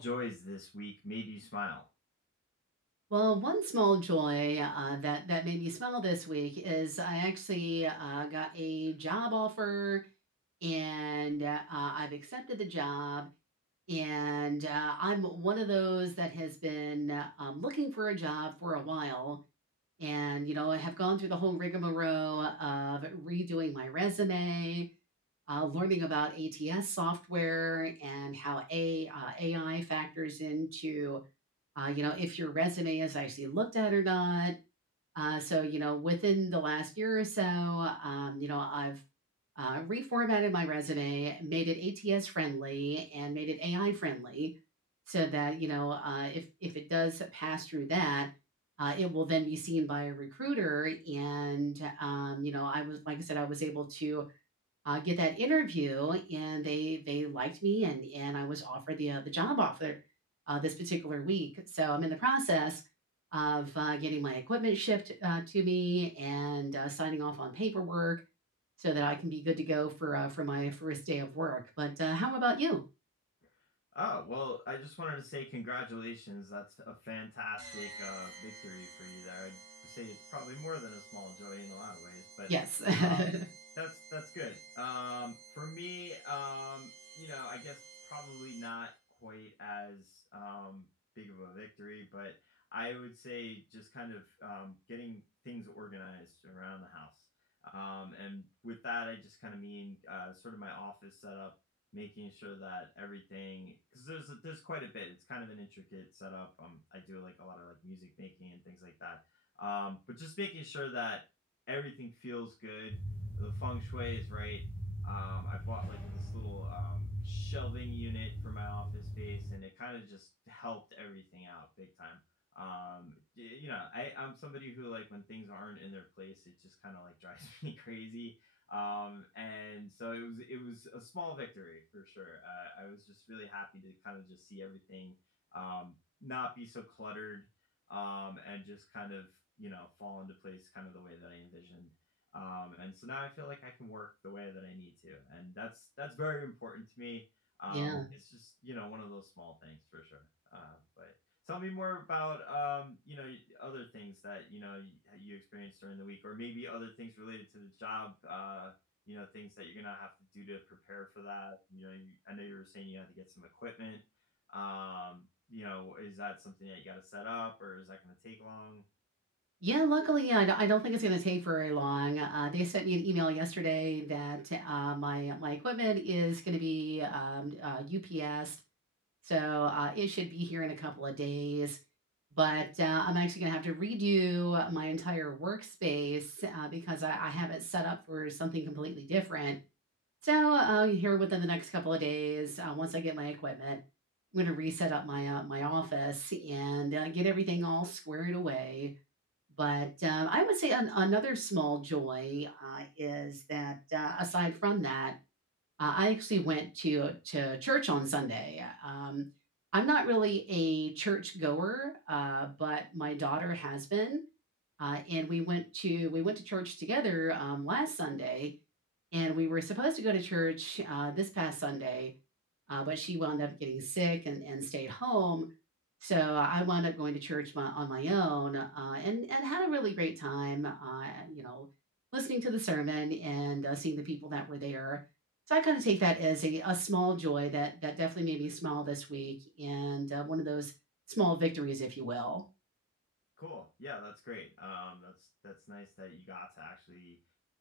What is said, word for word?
joys this week made you smile? Well, one small joy uh, that that made me smile this week is I actually uh, got a job offer, and uh, I've accepted the job. And uh, I'm one of those that has been uh, um, looking for a job for a while, and you know I have gone through the whole rigmarole of redoing my resume, uh, learning about A T S software and how a, uh, A I factors into uh, you know if your resume is actually looked at or not. Uh, so you know within the last year or so, um, you know I've uh, reformatted my resume, made it A T S friendly, and made it A I friendly, so that you know uh, if if it does pass through that, uh, it will then be seen by a recruiter. And um, you know, I was like I said, I was able to uh, get that interview, and they they liked me, and and I was offered the uh, the job offer uh, this particular week. So I'm in the process of uh, getting my equipment shipped uh, to me, and uh, signing off on paperwork so that I can be good to go for uh, for my first day of work. But uh, how about you? Oh, well, I just wanted to say congratulations. That's a fantastic uh, victory for you there. I'd say it's probably more than a small joy in a lot of ways, but Yes. um, that's that's good. Um, for me, um, you know, I guess probably not quite as um, big of a victory, but I would say just kind of um, getting things organized around the house. Um, and with that, I just kind of mean uh, sort of my office setup, making sure that everything, because there's there's quite a bit. It's kind of an intricate setup. Um, I do like a lot of like music making and things like that. Um, but just making sure that everything feels good, the feng shui is right. Um, I bought like this little um, shelving unit for my office space, and it kind of just helped everything out big time. Um, y- you know, I, I'm somebody who like when things aren't in their place, it just kind of like drives me crazy. Um, and so it was it was a small victory for sure. Uh, I was just really happy to kind of just see everything um, not be so cluttered, um, and just kind of you know fall into place kind of the way that I envisioned. Um, and so now I feel like I can work the way that I need to, and that's that's very important to me. Um, Yeah. It's just you know one of those small things for sure. Uh, but tell me more about um, you know other things that you know you, you experienced during the week, or maybe other things related to the job. Uh, you know things that you're gonna have to do to prepare for that. You know, you, I know you were saying you had to get some equipment. Um, you know, is that something that you got to set up, or is that gonna take long? Yeah, luckily, yeah, I don't I don't think it's gonna take very long. Uh, they sent me an email yesterday that uh, my my equipment is gonna be um, uh, U P S, so uh, it should be here in a couple of days. But uh, I'm actually gonna have to redo my entire workspace uh, because I, I have it set up for something completely different. So uh, here within the next couple of days, uh, once I get my equipment, I'm gonna reset up my uh, my office and uh, get everything all squared away. But, um, I would say an another small joy, uh, is that, uh, aside from that, uh, I actually went to to church on Sunday. Um, I'm not really a church goer, uh, but my daughter has been, uh, and we went to we went to church together, um, last Sunday, and we were supposed to go to church, uh, this past Sunday, uh, but she wound up getting sick and and stayed home. So I wound up going to church my, on my own, uh, and and had a really great time. Uh, you know, listening to the sermon and uh, seeing the people that were there. So I kind of take that as a, a small joy that that definitely made me smile this week, and uh, one of those small victories, if you will. Cool. Yeah, that's great. Um, that's that's nice that you got to actually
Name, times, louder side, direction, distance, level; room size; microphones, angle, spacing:
voice 1, 0.0-1.9 73.9-82.5 83.0-83.3 83.8-86.9 87.1-88.9 89.2-90.9 91.2-97.2 97.7-101.5 101.9-109.2 109.6-111.2 111.7-113.0 113.4-114.6 115.0-122.2 122.6-135.1 135.5-135.9 136.2-137.5 137.9-139.3 139.6-141.9 142.3-147.2 147.6-150.3 150.5-151.1 151.4-158.7 159.1-164.0 164.5-168.8 243.4-247.2, left 3 dB, 45° left, 2.1 m, -44 dB
voice 2, 3.1-10.0 10.6-13.3 13.9-19.4 20.0-24.9 25.5-31.2 31.8-34.5 35.2-39.0 39.6-44.5 45.1-48.3 48.8-54.2 54.8-59.9 60.5-61.5 61.7-62.8 63.3-68.1 68.8-72.8 82.5-83.4 147.7-148.1 169.6-178.5 179.3-181.8 182.3-189.6 190.2-193.8 194.3-198.9 199.6-205.1 205.8-209.2 209.7-214.2 214.8-218.5 219.1-222.1 222.7-225.5 226.0-231.7 232.1-235.0 235.5-240.7 241.1-242.4, right 2 dB, 75° right, 2.3 m, -32 dB
sound 1, 77.6-89.0, right 5 dB, 15° right, 2.8 m, -53 dB
sound 2, 112.9-119.6, equal, 5° left, 2.2 m, -39 dB
8.8 x 4.9 x 4.2 m
head